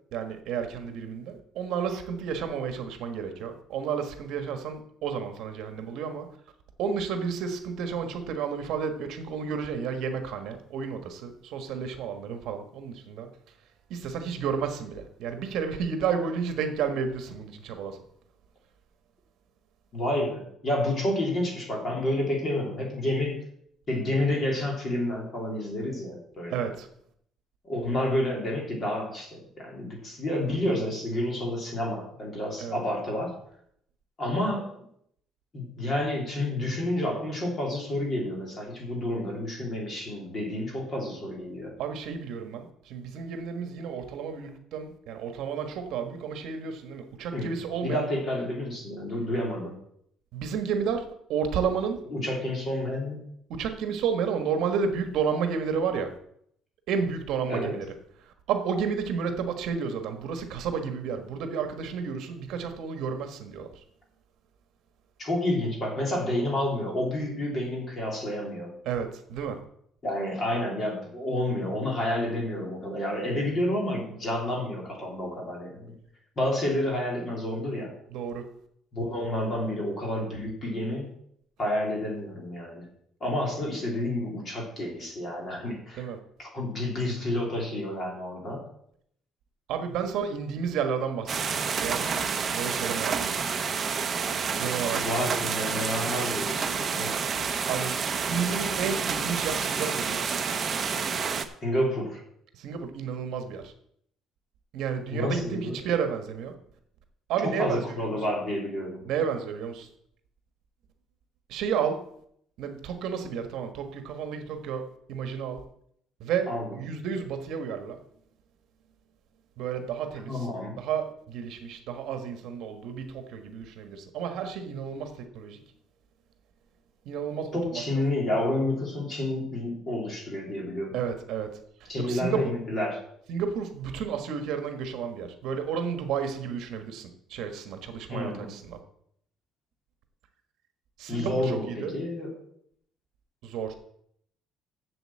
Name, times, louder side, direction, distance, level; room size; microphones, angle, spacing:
voice 1, 0.1-6.3 6.8-13.3 13.9-18.0 26.5-26.9 32.6-32.8 41.8-48.0 50.3-52.0 53.5-56.1 56.9-57.9 58.2-63.8 68.8-69.6 78.1-78.5 79.2-79.3 86.0-86.2 89.7-92.1 92.5-93.5 94.6-95.1 97.7-98.0 98.3-100.2 102.5-103.7 104.7-106.5 107.3-108.2 109.0-109.9 111.5-112.0 112.6-115.6 116.2-118.0 119.6-120.5 120.8-125.6 127.0-127.8 130.9-132.5 133.3-138.8 141.0-142.0 143.4-143.7, right 6 dB, 65° right, 1.4 m, -31 dB
voice 2, 19.9-23.4 23.9-26.7 27.6-33.3 34.2-34.9 35.5-41.8 47.3-47.5 47.8-49.7 52.1-53.2 57.5-57.8 65.2-68.7 70.0-75.9 76.4-77.9 78.9-81.1 81.6-82.9 83.2-86.1 86.4-88.6 94.9-97.2 101.6-102.2 105.1-105.8 107.4-109.0 116.5-116.8 120.3-120.8 127.5-131.0 131.9-133.0 138.1-138.5 141.1-142.3, left 1 dB, 25° left, 3.3 m, -30 dB
atmo bouřka praha parapet okno hrom, 91.3-101.5, right 6 dB, 30° right, 0.8 m, -29 dB
7.9 x 7.4 x 7.6 m
cardioid pair, 170°, 0 cm